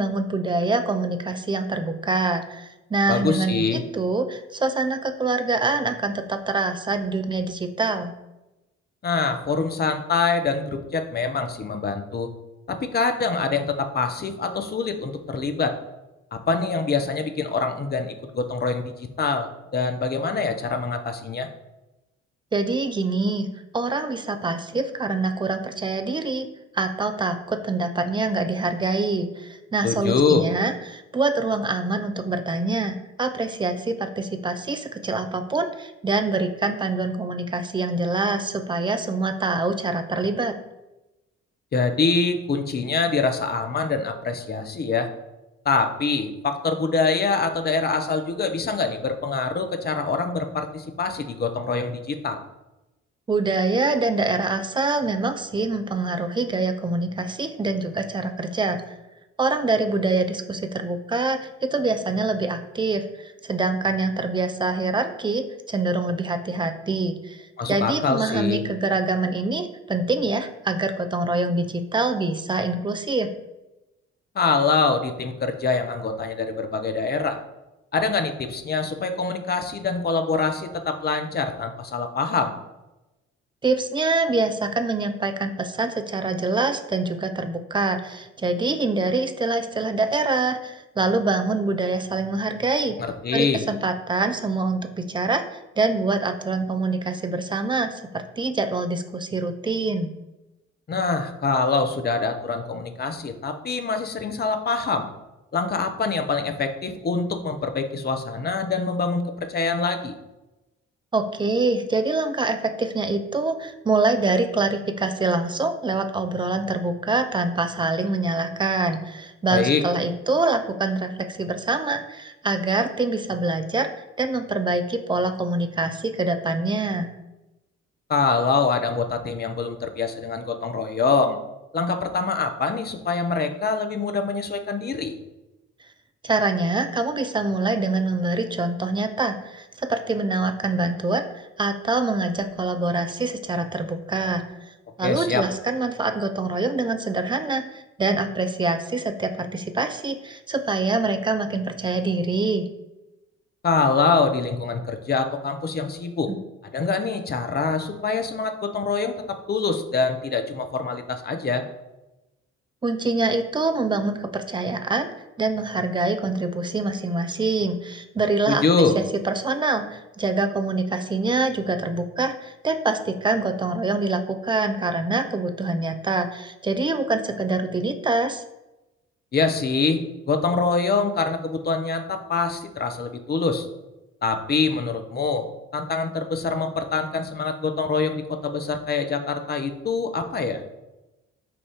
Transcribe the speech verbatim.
Bangun budaya komunikasi yang terbuka. Nah, Bagus dengan sih. begitu, suasana kekeluargaan akan tetap terasa di dunia digital. Nah, forum santai dan grup chat memang sih membantu. Tapi kadang ada yang tetap pasif atau sulit untuk terlibat. Apa nih yang biasanya bikin orang enggan ikut gotong royong digital? Dan bagaimana ya cara mengatasinya? Jadi gini, orang bisa pasif karena kurang percaya diri atau takut pendapatnya nggak dihargai. Nah, Setuju. solusinya, buat ruang aman untuk bertanya, apresiasi partisipasi sekecil apapun, dan berikan panduan komunikasi yang jelas supaya semua tahu cara terlibat. Jadi kuncinya dirasa aman dan apresiasi ya. Tapi faktor budaya atau daerah asal juga bisa nggak nih berpengaruh ke cara orang berpartisipasi di gotong royong digital? Budaya dan daerah asal memang sih mempengaruhi gaya komunikasi dan juga cara kerja. Orang dari budaya diskusi terbuka itu biasanya lebih aktif, sedangkan yang terbiasa hierarki cenderung lebih hati-hati. Masuk Jadi, akal sih. memahami kegeragaman ini penting ya, agar gotong royong digital bisa inklusif. Kalau di tim kerja yang anggotanya dari berbagai daerah, ada nggak nih tipsnya supaya komunikasi dan kolaborasi tetap lancar tanpa salah paham? Tipsnya, biasakan menyampaikan pesan secara jelas dan juga terbuka. Jadi, hindari istilah-istilah daerah, lalu bangun budaya saling menghargai. Ngerti? Beri kesempatan semua untuk bicara dan buat aturan komunikasi bersama, seperti jadwal diskusi rutin. Nah, kalau sudah ada aturan komunikasi tapi masih sering salah paham, langkah apa nih yang paling efektif untuk memperbaiki suasana dan membangun kepercayaan lagi? Oke, jadi langkah efektifnya itu mulai dari klarifikasi langsung lewat obrolan terbuka tanpa saling menyalahkan. Baru setelah Baik. itu lakukan refleksi bersama agar tim bisa belajar dan memperbaiki pola komunikasi ke depannya. Kalau ada anggota tim yang belum terbiasa dengan gotong royong, langkah pertama apa nih supaya mereka lebih mudah menyesuaikan diri? Caranya, kamu bisa mulai dengan memberi contoh nyata, seperti menawarkan bantuan atau mengajak kolaborasi secara terbuka. Oke, Lalu siap. jelaskan manfaat gotong royong dengan sederhana dan apresiasi setiap partisipasi supaya mereka makin percaya diri. Kalau di lingkungan kerja atau kampus yang sibuk, ada nggak nih cara supaya semangat gotong royong tetap tulus dan tidak cuma formalitas aja? Kuncinya itu membangun kepercayaan dan menghargai kontribusi masing-masing. Berilah Setuju. apresiasi personal, jaga komunikasinya juga terbuka, dan pastikan gotong royong dilakukan karena kebutuhan nyata. Jadi bukan sekedar rutinitas. Ya sih, gotong royong karena kebutuhan nyata pasti terasa lebih tulus. Tapi menurutmu, tantangan terbesar mempertahankan semangat gotong royong di kota besar kayak Jakarta itu apa ya?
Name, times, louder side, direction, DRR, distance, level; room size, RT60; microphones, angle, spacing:
voice 1, 0.0-3.7 3.9-8.1 22.5-23.5 23.7-26.5 26.7-40.5 53.3-58.8 59.4-73.3 83.6-93.0 93.3-100.1 111.1-123.9 124.2-127.1 136.2-152.7 156.3-156.4 162.8-165.1 165.4-168.6 168.9-178.4, right 3 dB, 15° right, 8 dB, 0.4 m, -25 dB
voice 2, 3.1-3.8 9.0-12.3 12.7-15.7 16.3-21.5 29.8-30.5 41.7-45.1 45.6-52.4 67.6-68.6 74.4-77.4 77.9-82.6 93.0-93.6 100.9-105.1 105.5-110.2 119.5-119.8 128.1-131.4 131.7-135.1 145.0-145.4 153.6-156.3 156.7-159.1 159.5-161.6 168.5-168.9 179.3-183.7 184.2-185.5 185.7-190.6, left 4 dB, 25° left, 7 dB, 0.6 m, -24 dB
5.5 x 2.6 x 3.4 m, 0.99 s
figure-of-eight pair, 45°, 36 cm